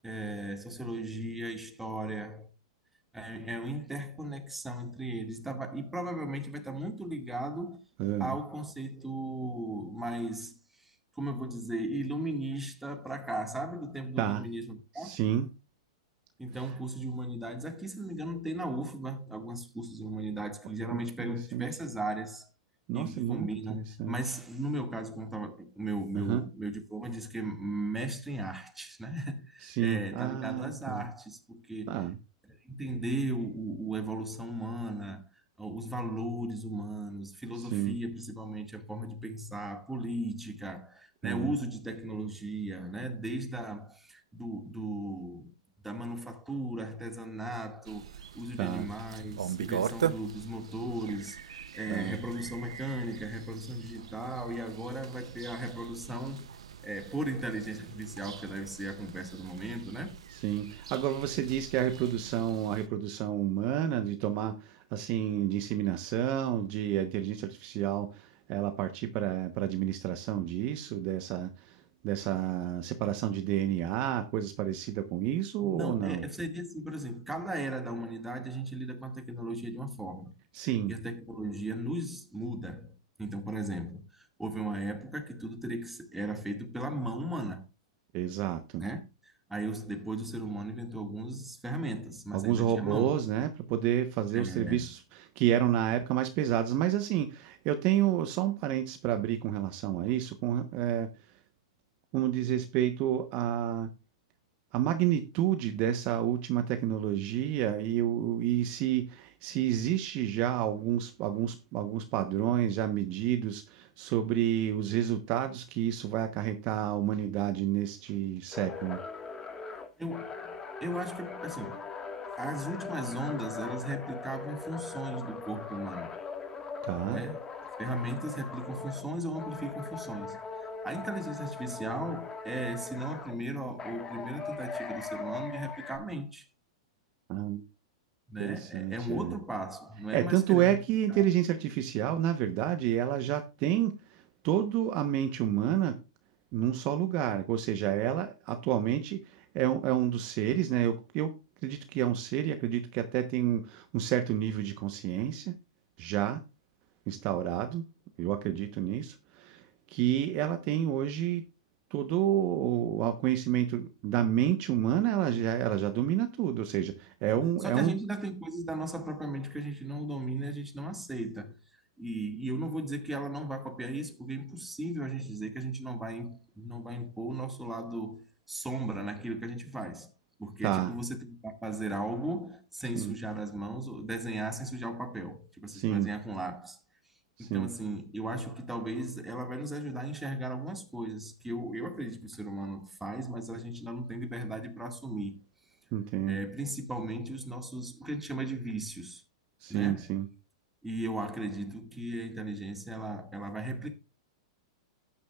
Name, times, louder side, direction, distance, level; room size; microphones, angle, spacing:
voice 1, 0.0-2.5 3.1-7.8 8.2-15.2 16.4-22.5 22.9-32.1 32.5-35.2 35.6-45.5 45.8-56.5 56.8-60.2 75.6-82.9 83.2-87.6 88.8-93.1 94.3-94.9 120.0-121.8 122.4-126.1 127.1-127.4 127.8-136.5 138.3-140.8 141.1-141.3 167.6-180.1 180.4-186.8 187.4-195.4 196.3-199.2 199.7-200.1 200.8-203.9, right 1 dB, 5° right, 1.9 m, -37 dB
voice 2, 8.0-8.3 14.2-14.4 15.0-15.5 20.9-21.7 22.9-24.2 26.1-26.4 29.6-31.0 31.9-32.2 37.6-38.0 41.2-41.5 48.6-48.9 51.9-52.2 60.4-71.8 72.0-76.2 80.5-80.9 88.1-88.8 92.3-95.0 95.4-101.1 102.1-103.9 104.7-119.0 126.8-127.2 137.3-137.6 138.4-139.3 140.1-146.0 146.5-151.3 151.6-155.6 156.0-156.4 157.1-157.9 158.2-161.4 161.9-167.9 180.6-180.9 182.9-183.1 185.7-186.1 187.4-187.7 195.9-196.4 199.6-200.3, right 11 dB, 40° right, 1.0 m, -30 dB
sound 1, 47.8-62.9, right 8 dB, 90° right, 0.7 m, -40 dB
sound 2, 118.5-129.1 129.4-133.4 133.8-136.0, left 5 dB, 20° left, 1.5 m, -40 dB
12.5 x 9.9 x 2.4 m
hypercardioid pair, 130°, 3 cm